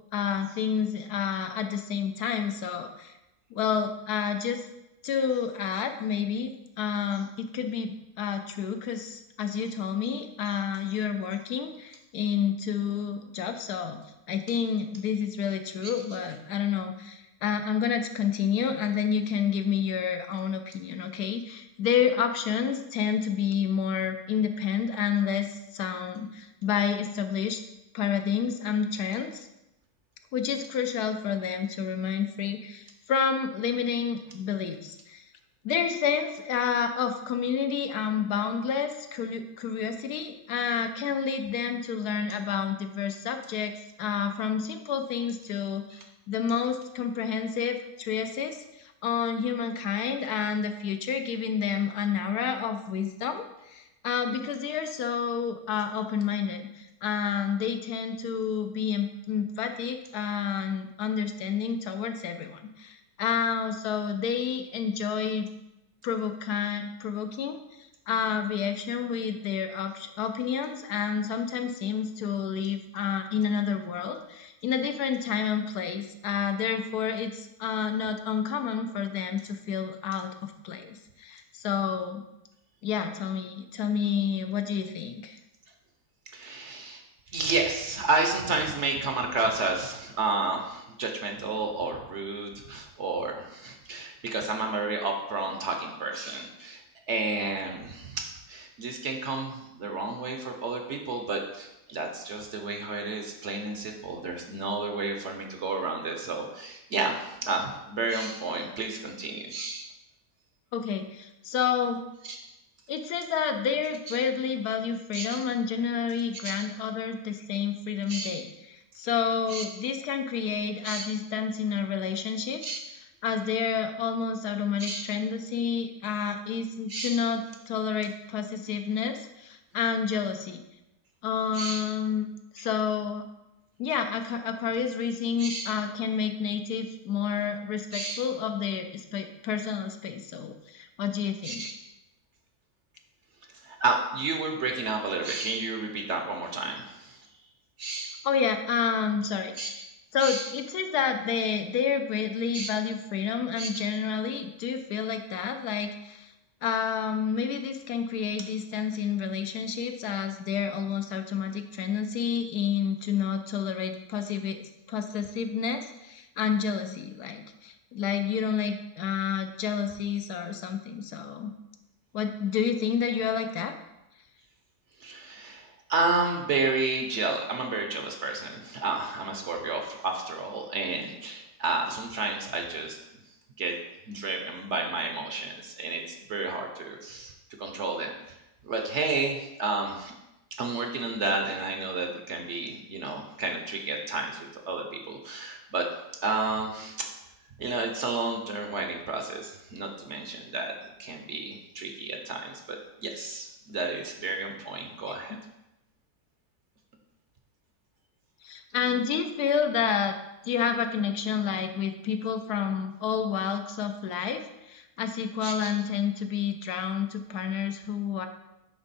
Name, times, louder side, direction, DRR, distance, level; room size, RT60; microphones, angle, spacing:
voice 1, 0.1-3.1 3.5-4.6 5.0-14.0 14.3-27.6 27.9-29.5 30.3-35.2 35.6-65.5 66.0-82.2 82.8-85.4 110.7-112.0 112.9-122.7 123.2-130.6 131.2-132.3 132.5-133.2 133.8-141.7 148.2-149.7 150.1-156.3 156.6-171.5 172.1-173.7 205.1-205.2 208.4-210.2 210.4-218.3, left 7 dB, 80° left, 8 dB, 1.2 m, -29 dB
voice 2, 86.3-87.0 87.3-96.8 97.1-109.9 112.2-112.4 114.1-114.2 115.1-115.4 116.4-116.6 118.1-118.4 119.5-119.6 120.8-121.1 122.6-122.8 124.8-125.0 126.9-127.3 131.5-131.8 132.6-132.7 135.4-135.7 137.9-138.2 141.4-141.9 143.6-147.2 147.8-148.3 149.6-149.9 150.2-150.5 152.5-152.7 153.6-153.7 175.0-183.0 183.6-183.8 184.1-187.3 187.6-188.2 188.6-190.1 190.6-195.9 196.2-197.0 197.6-200.7 201.0-205.4 215.4-215.7, right 3 dB, 55° right, 4 dB, 0.9 m, -31 dB
9.7 x 3.5 x 4.1 m, 0.90 s
omnidirectional pair, 1.7 m